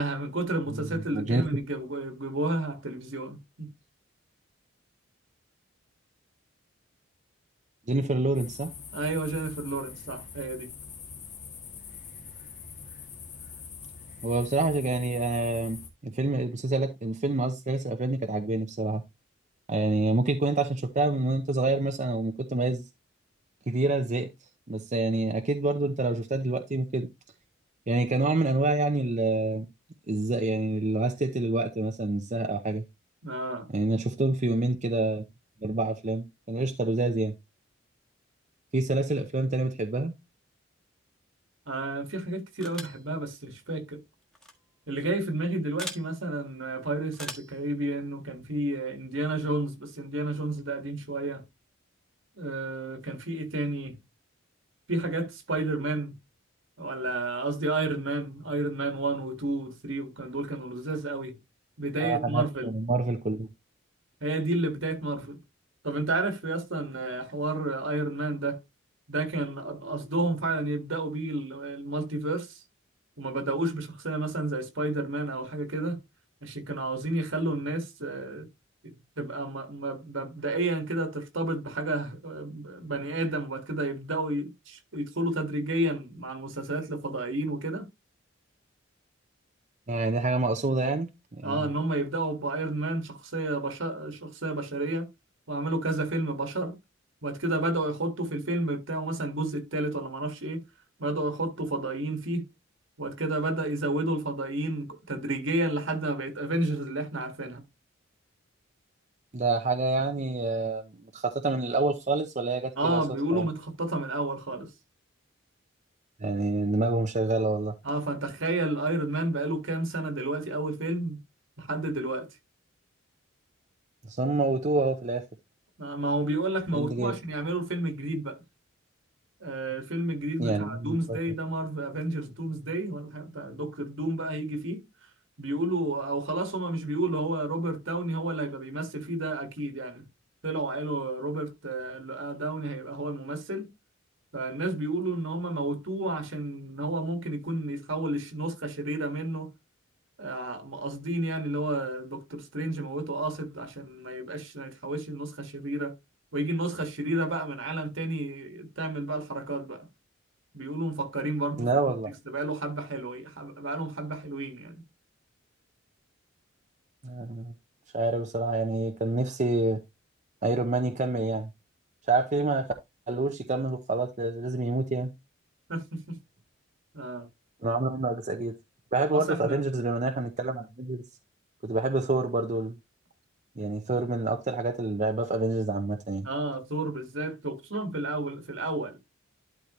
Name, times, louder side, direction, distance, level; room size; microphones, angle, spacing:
voice 1, 0.0-3.7 8.9-10.7 33.2-33.7 41.7-44.0 44.9-51.4 52.4-54.0 54.9-56.1 56.8-61.4 61.8-62.7 64.2-65.4 65.8-68.6 69.1-72.6 73.2-76.0 76.4-78.5 78.8-87.9 91.4-95.1 95.5-96.7 97.2-100.6 101.0-102.5 103.0-107.6 112.8-114.7 117.8-121.2 121.6-122.3 125.8-128.4 129.4-134.8 135.4-140.1 140.4-143.7 144.3-149.5 150.2-155.9 156.3-159.9 160.5-161.7 162.3-164.8 175.7-176.2 176.9-177.3 179.1-179.6 186.2-189.0, right 2 dB, 70° right, 1.9 m, -31 dB
voice 2, 7.9-8.7 14.2-15.8 16.0-19.0 19.7-22.8 23.7-24.3 24.7-27.1 27.9-29.7 30.1-32.8 33.7-35.2 35.6-37.3 38.7-40.1 62.0-63.5 89.9-91.7 109.3-110.8 111.1-113.0 113.3-113.4 116.2-117.7 124.1-125.2 126.7-127.1 130.4-131.2 161.6-162.1 167.0-167.5 167.9-169.8 170.4-171.5 172.1-172.7 173.1-175.1 177.6-178.5 178.9-181.0 181.6-182.7 183.6-186.3, right 2 dB, 35° right, 0.7 m, -27 dB
sound 1, 8.3-15.9, left 6 dB, 40° left, 1.5 m, -43 dB
sound 2, 42.6-43.0 44.3-44.5 45.8-46.0 47.1-47.6, equal, 5° left, 1.5 m, -39 dB
12.0 x 4.3 x 3.1 m
head